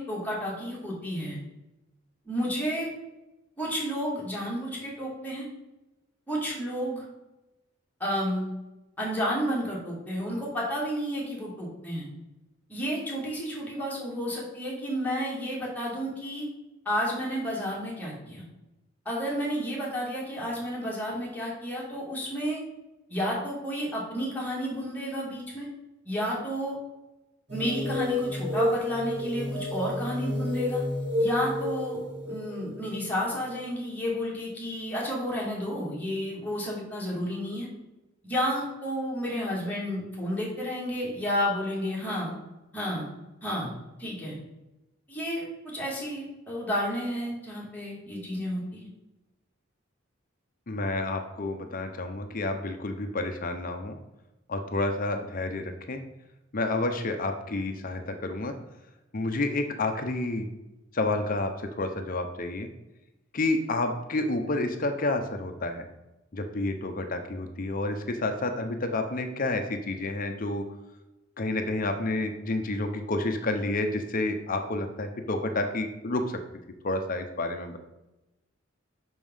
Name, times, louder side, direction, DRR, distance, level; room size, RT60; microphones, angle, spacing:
voice 1, 0.0-1.4 2.3-2.9 3.6-5.5 6.3-7.0 8.0-8.5 9.0-12.0 12.7-16.5 16.9-18.4 19.1-22.6 23.1-25.7 26.0-26.8 27.5-30.8 31.2-37.7 38.2-42.3 42.7-43.1 43.4-43.7 44.0-44.4 45.1-48.9, equal, 10° left, -5 dB, 2.4 m, -31 dB
sound 1, 27.5-33.9, left 1 dB, 60° right, 2.5 m, -30 dB
voice 2, 50.7-54.0 54.5-56.0 56.5-58.5 59.1-60.5 60.9-62.7 63.3-65.9 66.3-70.6 71.4-76.4 76.8-77.8, left 2 dB, 45° left, 6 dB, 0.7 m, -29 dB
6.2 x 5.3 x 5.4 m, 0.98 s
head